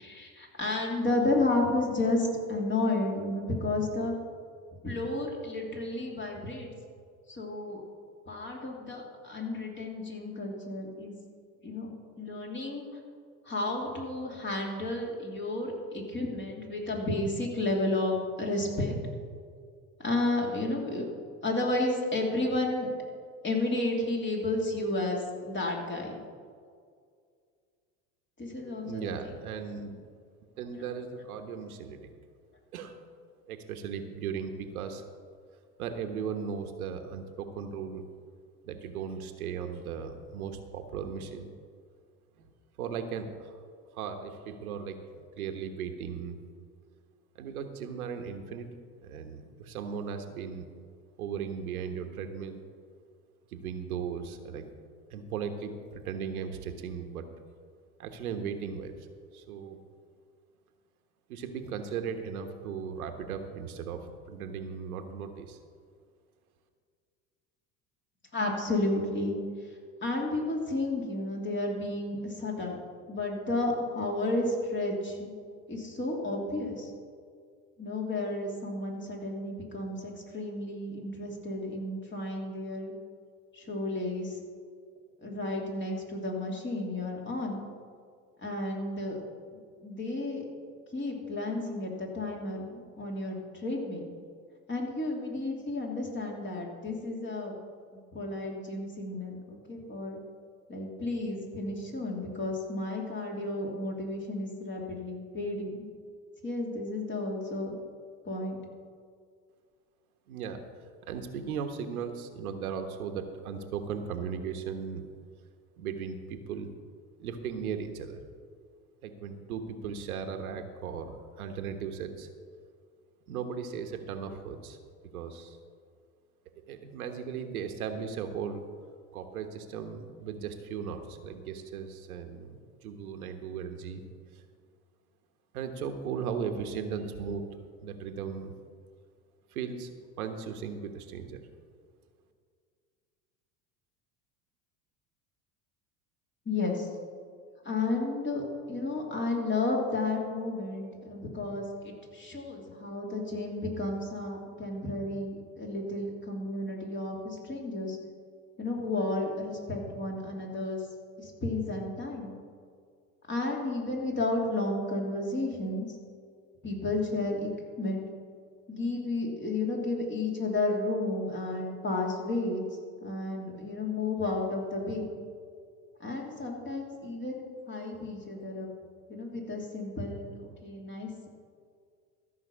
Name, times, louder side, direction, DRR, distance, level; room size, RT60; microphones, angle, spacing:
voice 1, 0.0-4.1 4.8-6.7 7.3-7.8 8.3-11.2 11.6-11.9 12.2-12.9 13.4-18.9 20.0-21.1 21.4-22.9 23.4-26.2 28.4-29.1 68.3-69.4 70.0-72.8 73.1-75.3 75.7-76.9 77.8-82.9 83.5-84.4 85.2-87.6 88.4-89.2 89.5-90.4 90.9-94.1 94.7-97.5 98.1-100.2 100.7-105.9 106.4-107.8 108.2-108.6 146.4-146.9 147.6-148.4 148.7-158.0 158.6-160.8 161.2-162.3 163.3-165.9 166.6-167.5 167.8-168.1 168.7-172.6 173.0-175.1 176.0-178.7 179.1-180.3 180.6-181.3, left 2 dB, 25° left, 0 dB, 3.1 m, -32 dB
voice 2, 28.8-30.0 30.6-32.0 32.7-33.0 33.5-35.0 35.8-38.0 38.6-41.5 42.4-42.5 42.8-43.5 43.9-45.0 45.4-46.4 47.3-48.7 49.0-50.6 51.2-52.6 53.5-54.6 55.1-57.3 58.0-58.9 59.3-59.8 61.3-65.6 110.3-110.6 111.0-115.0 115.8-116.7 117.2-118.2 119.0-122.3 123.3-124.8 125.1-125.6 126.7-128.6 129.1-134.0 134.3-134.4 135.5-137.4 137.8-138.5 139.5-141.4, right 6 dB, 85° right, 6 dB, 1.2 m, -37 dB
14.0 x 5.8 x 7.2 m, 2.1 s
hypercardioid pair, 85°, 42 cm